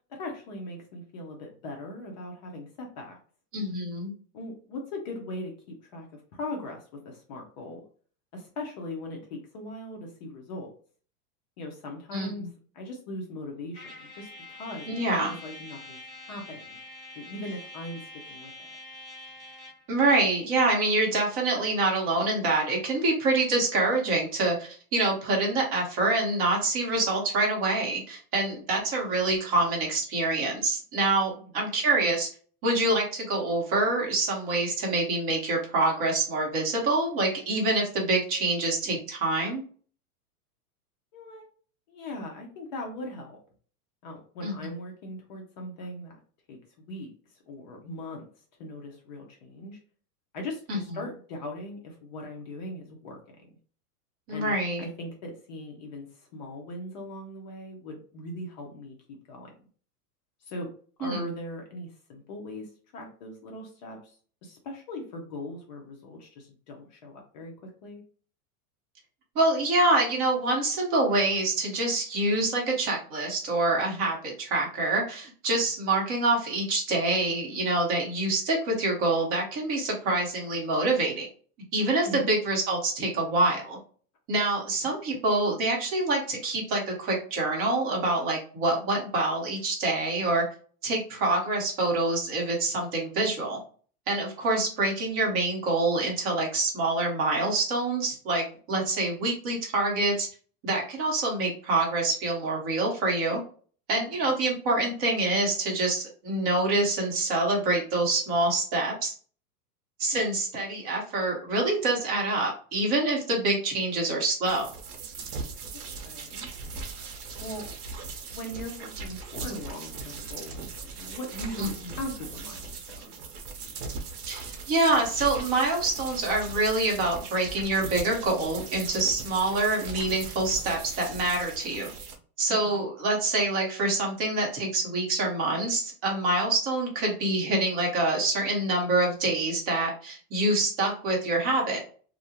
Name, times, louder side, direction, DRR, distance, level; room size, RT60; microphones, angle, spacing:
voice 1, 0.1-3.2 4.3-7.8 8.3-10.7 11.6-12.5 12.7-16.0 16.3-16.8 17.2-18.0 18.3-18.5 41.1-41.5 41.9-43.4 44.0-46.2 46.5-47.1 47.5-48.3 48.6-49.8 50.3-53.4 54.3-59.0 59.3-59.5 60.5-60.7 61.0-64.1 64.4-68.0 82.0-82.3 84.8-84.9 103.9-104.0 116.0-116.5 117.4-117.7 118.3-120.7 121.0-123.1 132.5-132.8, left 1 dB, 35° left, 1 dB, 0.4 m, -39 dB
voice 2, 3.5-4.1 12.1-12.5 14.9-15.3 19.9-32.3 32.6-39.6 44.4-44.5 50.7-50.8 54.3-54.8 61.0-61.2 69.4-81.3 81.7-83.8 84.3-90.4 90.8-93.6 94.1-100.3 100.6-103.4 103.9-109.1 110.0-114.7 121.6-121.7 124.3-131.9 132.4-141.8, right 2 dB, 30° right, -1 dB, 0.8 m, -26 dB
Trumpet, 13.7-19.9, left 2 dB, 10° left, 1.3 m, -45 dB
sound 1, 114.4-132.2, right 4 dB, 75° right, 0.8 m, -39 dB
2.4 x 2.1 x 2.8 m, 0.42 s
supercardioid pair, 155°, 46 cm